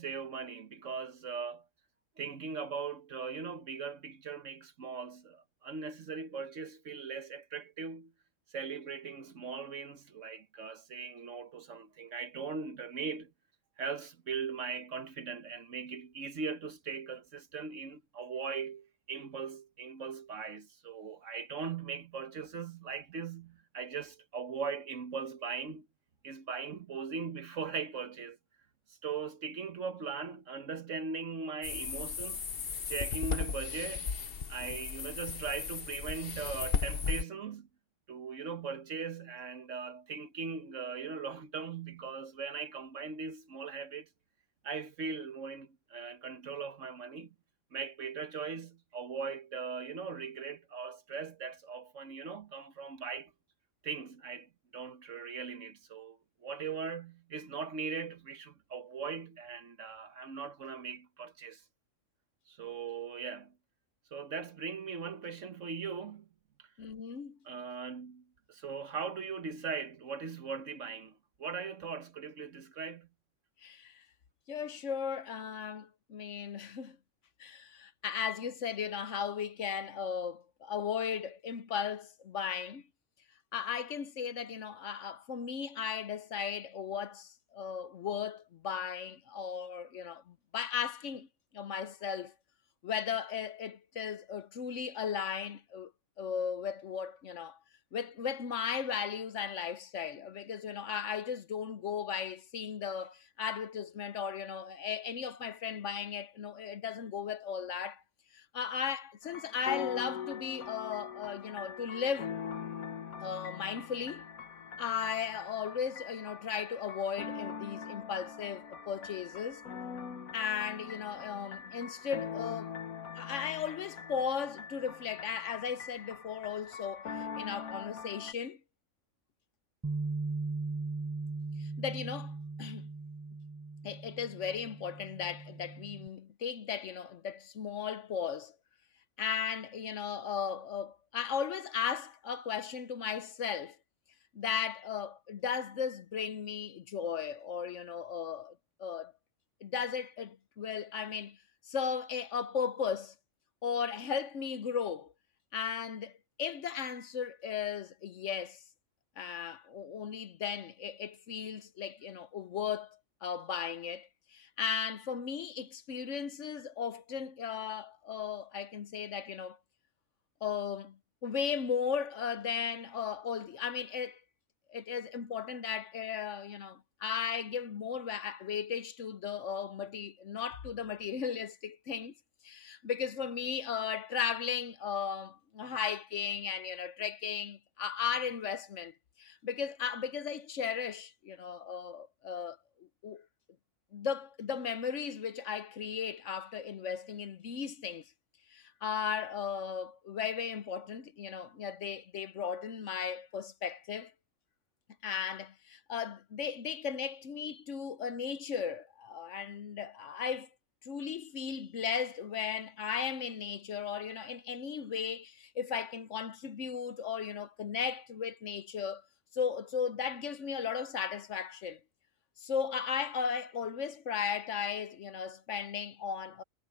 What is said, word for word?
save money because uh, thinking about uh, you know bigger picture makes smalls uh, unnecessary purchase feel less attractive. Celebrating small wins like uh, saying no to something I don't need helps build my confidence and make it easier to stay consistent in avoid impulse impulse buys. So I don't make purchases like this. I just avoid impulse buying is buying posing before I purchase. So sticking to a plan, understanding my emotions, checking my budget, I you know just try to prevent uh, temptations to you know purchase and uh, thinking uh, you know long term, because when I combine these small habits, I feel more in uh, control of my money, make better choice, avoid uh, you know regret or stress that's often you know come from buying things I don't really need. So whatever is not needed, we should avoid, and uh, I'm not gonna make purchase. So yeah, so that's bring me one question for you. Mm-hmm. Uh, so how do you decide what is worthy buying? What are your thoughts? Could you please describe? Yeah, sure. Um, I mean, as you said, you know, how we can uh, avoid impulse buying. I, I can say that, you know, uh, uh, for me, I decide what's uh, worth buying, or, you know, by asking myself whether it, it is uh, truly aligned uh, uh, with what, you know, with with my values and lifestyle. Because you know I, I just don't go by seeing the advertisement, or you know a, any of my friend buying it. You know it doesn't go with all that. uh, I Since I love to be uh, uh you know to live uh, mindfully, I always uh, you know try to avoid uh, these impulsive purchases. And you know um, instead uh, I I always pause to reflect. A- as I said before also in our conversation, that you know it it is very important that that we take that you know that small pause. And you know uh, uh, I always ask a question to myself, that uh, does this bring me joy, or you know uh, uh, does it, it will, I mean, serve a, a purpose, or help me grow? And if the answer is yes, uh, o- only then it, it feels like you know worth uh, buying it. And for me, experiences often uh, uh, I can say that you know um, way more uh, than uh, all the, I mean, it it is important that uh, you know I give more wa- weightage to the uh, mate- not to the materialistic things. Because for me, uh, traveling, um hiking, and you know trekking are, are investment. Because uh, because I cherish you know uh, uh, w- the the memories which I create after investing in these things are uh, very very important. You know yeah, they they broaden my perspective. And uh, they they connect me to uh, nature. Uh, and I truly feel blessed when I am in nature, or you know in any way, if I can contribute or you know connect with nature. So so that gives me a lot of satisfaction. So i i, I always prioritize you know spending on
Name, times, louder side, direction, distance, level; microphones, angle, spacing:
voice 1, 0.0-1.6 2.2-8.1 8.5-13.3 13.8-25.9 26.2-28.4 29.0-32.4 32.9-34.1 34.5-37.7 38.1-44.1 44.6-47.3 47.7-53.3 53.8-61.6 62.5-63.5 64.1-66.3 67.4-73.1, right 5 dB, 65° right, 1.5 m, -40 dB
sound 1, 31.6-37.2, left 6 dB, 45° left, 1.1 m, -35 dB
voice 2, 66.8-67.4 73.6-74.0 74.5-77.0 77.4-82.8 83.5-91.3 91.5-92.3 92.8-95.9 96.2-97.6 97.9-108.0 108.3-112.4 113.2-114.2 114.8-119.6 120.3-122.7 123.2-128.6 131.6-132.9 133.8-138.5 139.2-143.8 144.3-148.5 148.8-149.1 149.6-151.4 151.7-153.1 153.6-155.1 155.5-156.1 156.4-158.6 159.2-169.6 170.4-174.2 174.7-182.1 182.4-193.3 193.9-198.1 198.5-204.1 205.0-210.5 210.8-219.0 219.3-221.8 222.4-226.4, left 7 dB, 65° left, 1.1 m, -36 dB
sound 2, 109.2-128.3, left 7 dB, 90° left, 1.6 m, -43 dB
Bass guitar, 129.8-136.1, right 3 dB, 25° right, 0.4 m, -39 dB
omnidirectional pair, 1.4 m